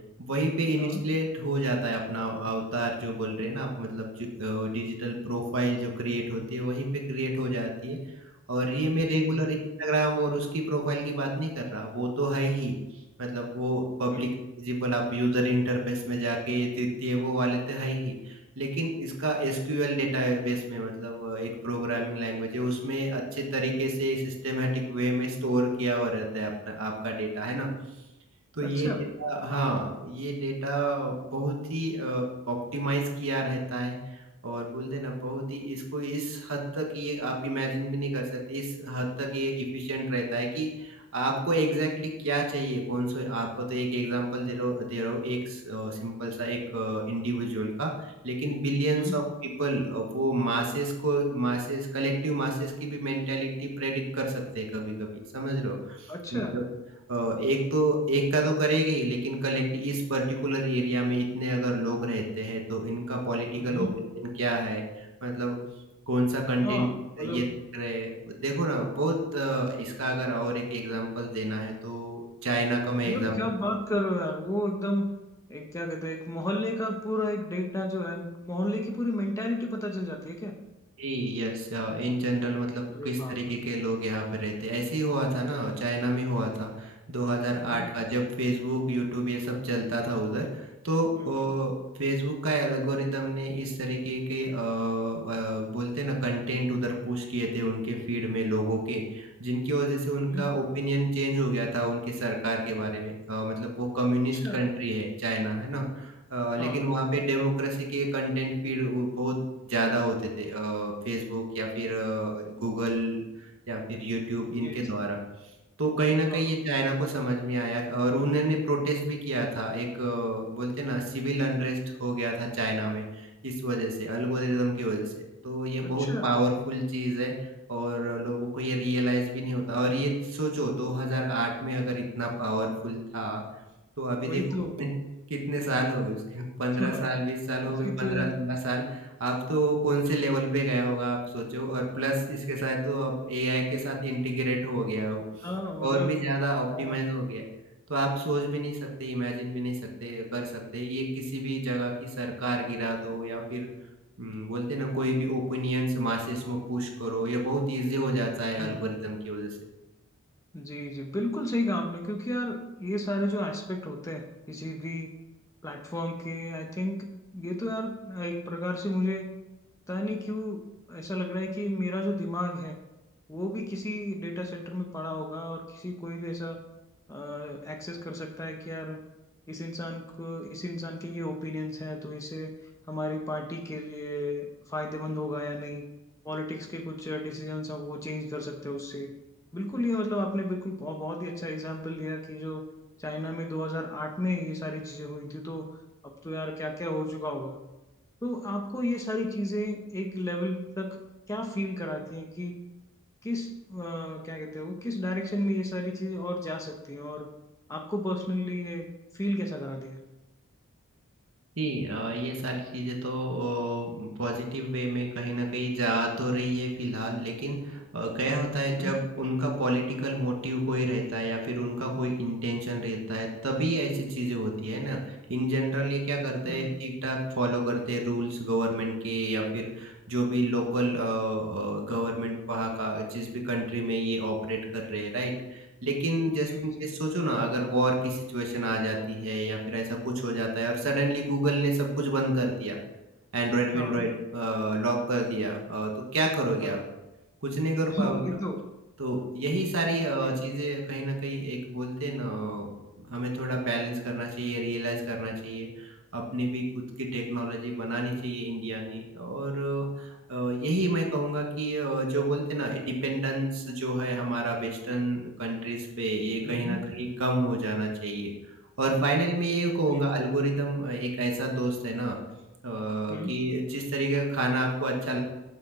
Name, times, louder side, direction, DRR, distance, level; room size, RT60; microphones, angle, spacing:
voice 1, 0.2-8.0 8.5-12.7 13.2-14.3 14.6-27.7 28.5-28.9 29.2-49.2 49.6-56.6 57.1-63.9 64.1-65.6 66.1-66.9 67.2-67.5 67.7-73.4 81.0-109.4 109.6-113.2 113.7-115.2 115.8-127.4 127.7-133.4 134.0-134.4 134.8-134.9 135.3-145.2 145.8-147.4 147.9-153.7 154.2-159.5 211.6-242.8 243.3-246.8 247.4-248.2 249.0-268.3 268.8-272.2 272.6-275.2, right 1 dB, 65° right, 2 dB, 1.4 m, -29 dB
voice 2, 0.8-1.1 9.0-9.5 14.1-14.3 28.6-29.0 48.9-49.2 56.1-56.6 63.6-64.0 66.6-67.5 73.0-75.1 75.5-80.5 82.9-83.4 87.6-87.9 91.2-91.4 100.3-100.5 104.4-104.6 106.6-107.0 114.6-115.0 116.3-116.4 125.8-126.3 134.2-134.8 136.8-137.0 137.6-138.4 145.4-146.1 146.7-147.0 158.6-158.9 160.5-165.1 165.6-167.1 167.3-169.3 169.9-170.6 170.9-172.7 173.3-176.6 177.1-179.0 179.5-182.5 182.9-185.8 186.2-189.1 189.5-192.6 193.0-195.7 196.0-197.6 198.2-201.0 201.3-202.6 203.2-207.3 207.7-208.9 209.1-210.0 218.8-219.0 226.5-226.8 236.3-236.7 243.7-244.0 246.6-246.8 247.9-248.6 249.9-250.4 266.4-266.9 269.9-270.2 273.1-273.4, left 1 dB, 15° left, 3 dB, 1.0 m, -33 dB
7.2 x 6.4 x 5.8 m, 0.99 s
head